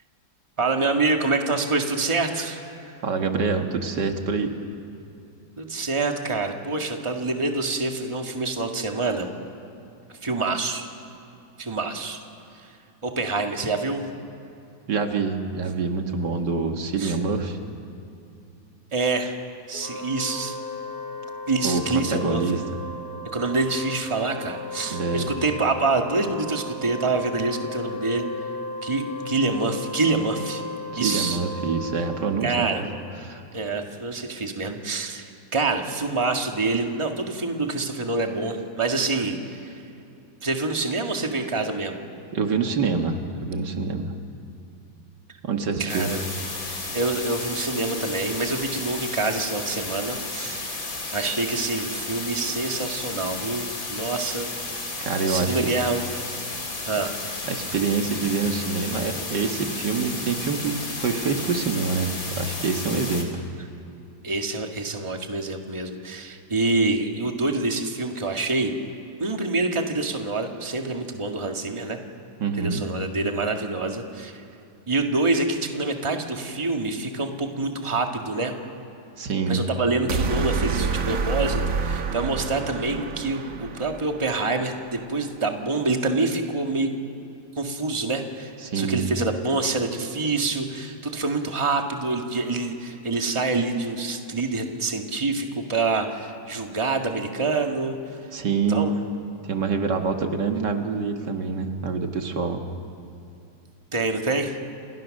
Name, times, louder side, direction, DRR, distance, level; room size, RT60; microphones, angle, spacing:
voice 1, 0.6-2.9 5.6-9.3 10.2-10.8 11.6-12.2 12.6-12.7 13.0-14.0 17.0-17.2 18.9-19.3 19.7-20.6 21.5-22.7 23.3-28.5 28.8-30.6 31.0-31.4 32.4-32.8 33.5-39.8 40.4-42.0 45.8-46.3 46.9-50.7 51.1-54.5 55.3-56.0 56.9-57.1 64.2-68.7 69.2-72.0 72.5-74.4 74.9-78.5 79.5-86.9 87.6-98.0 98.7-98.9 103.9-104.6, right 3 dB, 15° right, 3 dB, 1.8 m, -26 dB
voice 2, 3.0-4.5 14.9-17.6 21.6-22.6 24.9-25.3 30.9-32.7 33.2-33.4 42.3-44.1 45.4-46.1 55.0-55.7 57.5-63.3 72.4-72.9 79.2-79.6 88.6-89.1 98.3-98.9 99.5-102.6, right 5 dB, 75° right, 5 dB, 2.2 m, -26 dB
Wind instrument woodwind instrument, 19.7-33.1, left 1 dB, 70° left, 3.8 m, -36 dB
White noise, 45.9-63.2, left 2 dB, 50° left, 3.4 m, -33 dB
sound 1, 80.1-84.4, right 4 dB, 55° right, 1.5 m, -28 dB
29.0 x 28.5 x 6.5 m, 2.6 s
omnidirectional pair, 1.9 m